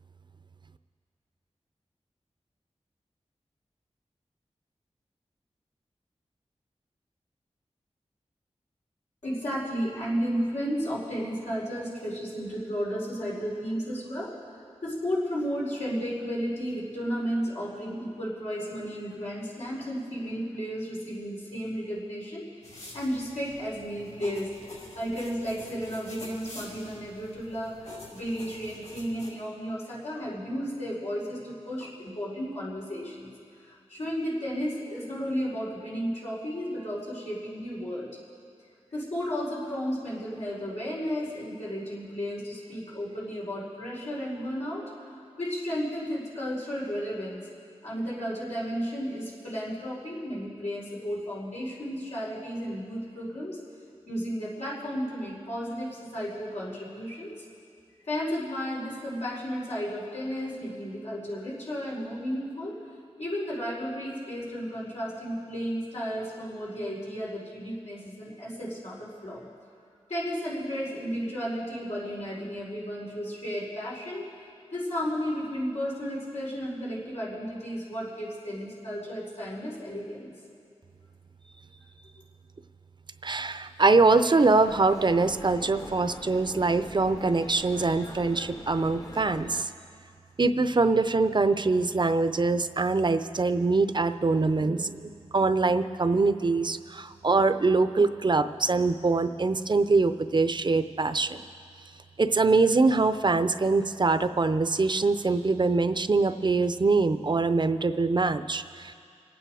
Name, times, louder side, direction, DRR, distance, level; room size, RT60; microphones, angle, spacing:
voice 1, 9.2-22.4 22.9-24.5 24.9-27.8 28.1-33.3 33.6-38.1 38.9-44.9 45.4-47.5 47.8-53.6 54.1-57.4 58.1-62.8 63.2-69.4 70.1-74.3 74.7-80.3, equal, 90° left, -7 dB, 4.9 m, -33 dB
sound 1, 22.6-29.3, left 1 dB, 70° left, 5.0 m, -47 dB
voice 2, 83.2-89.7 90.4-101.4 102.2-108.9, right 3 dB, 40° right, 11 dB, 0.6 m, -24 dB
sound 2, 84.6-89.6, left 2 dB, 30° left, 0.9 m, -43 dB
27.0 x 9.2 x 4.9 m, 2.3 s
wide cardioid pair, 70°, 11 cm